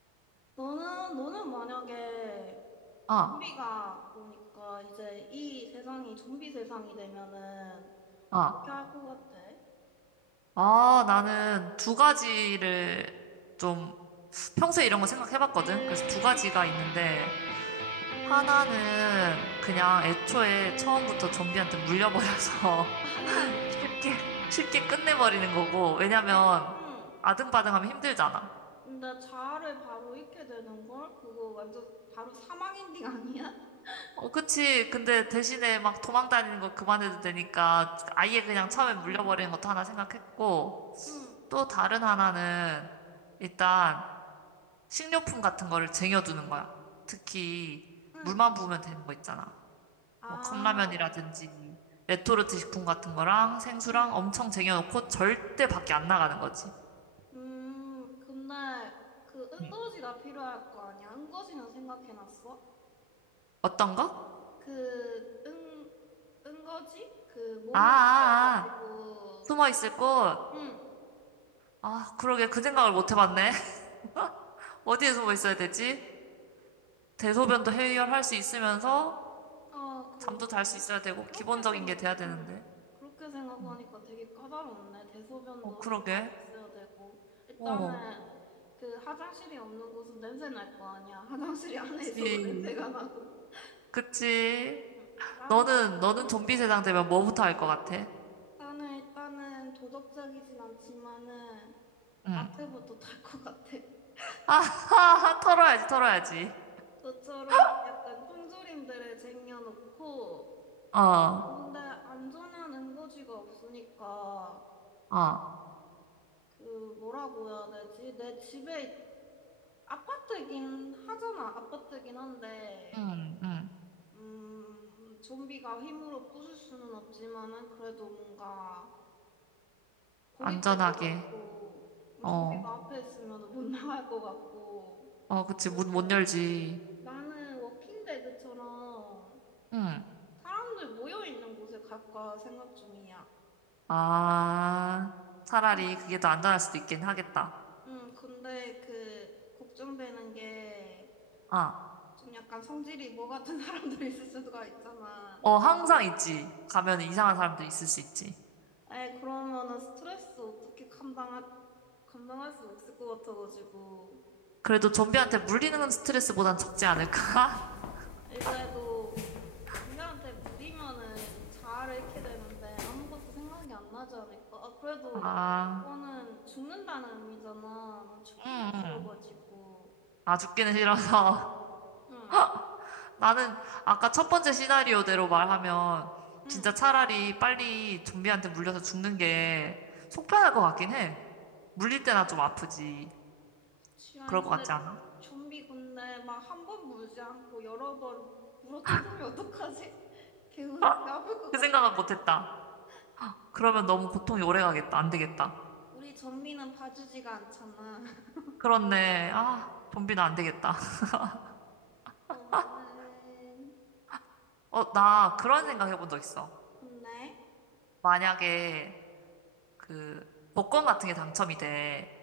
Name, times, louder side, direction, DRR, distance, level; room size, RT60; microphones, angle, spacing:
voice 1, 0.6-2.6 3.3-7.9 8.6-9.6 16.3-16.4 23.0-23.5 26.3-26.4 26.7-27.1 28.8-33.6 33.8-34.1 38.6-39.4 41.1-41.4 48.1-48.4 50.2-50.9 53.9-54.1 57.3-58.9 59.3-62.6 64.6-65.9 66.4-69.5 70.5-70.8 79.7-80.7 81.3-82.0 82.2-82.5 83.0-86.2 86.5-88.2 88.8-93.8 94.9-95.7 96.2-96.4 98.6-101.7 102.3-103.8 104.1-104.4 107.0-107.7 108.1-110.4 111.4-114.6 116.6-118.9 119.9-123.0 124.1-128.9 130.3-131.8 132.2-135.1 135.7-136.2 136.9-139.4 140.4-143.3 145.7-145.9 147.8-151.1 152.2-155.5 156.9-157.0 158.9-161.5 162.1-164.2 168.0-169.2 169.7-175.3 175.7-179.9 182.1-182.4 186.4-186.7 194.0-194.7 195.2-198.3 198.6-201.7 201.9-202.0 202.9-203.0 203.6-203.8 205.9-208.5 212.3-213.7 215.6-215.7 216.8-217.4, left 2 dB, ahead, 4 dB, 1.1 m, -44 dB
voice 2, 10.6-13.1 13.6-13.9 14.3-17.9 18.2-22.9 23.3-23.5 24.0-24.2 24.5-26.6 27.2-28.5 34.5-37.9 38.2-40.7 41.0-41.1 41.5-42.9 43.4-44.0 44.9-46.7 47.1-47.8 48.2-49.4 50.5-51.1 51.4-51.8 52.1-56.6 63.8-64.1 67.7-68.6 69.5-70.4 71.8-73.8 74.2-74.3 74.6-76.0 77.2-79.1 80.5-82.6 83.6-83.7 85.8-86.3 87.6-87.9 92.2-92.6 93.9-94.8 95.2-98.1 102.2-102.5 104.5-106.5 107.5-107.7 110.9-111.4 115.1-115.4 122.9-123.7 130.5-131.2 132.2-132.6 135.3-136.8 139.7-140.0 143.9-145.1 145.5-147.5 151.5-151.7 155.4-158.3 164.6-167.6 168.0-168.1 168.4-168.5 169.7-169.9 175.2-175.8 178.4-179.1 180.3-181.5 182.3-182.5 182.8-186.1 186.5-191.2 191.8-193.1 194.3-194.8 198.9-199.0 200.8-201.0 201.6-202.5 203.2-205.5 208.6-211.4 212.5-212.6 214.1-214.2 214.7-216.5 218.0-218.9 219.9-220.2 220.6-222.0, right 10 dB, 70° right, 13 dB, 1.2 m, -27 dB
sound 1, 15.6-26.8, right 2 dB, 40° right, 1.4 m, -35 dB
sound 2, 166.7-173.7, left 7 dB, 60° left, 1.3 m, -44 dB
27.0 x 15.0 x 7.1 m, 2.7 s
omnidirectional pair, 2.3 m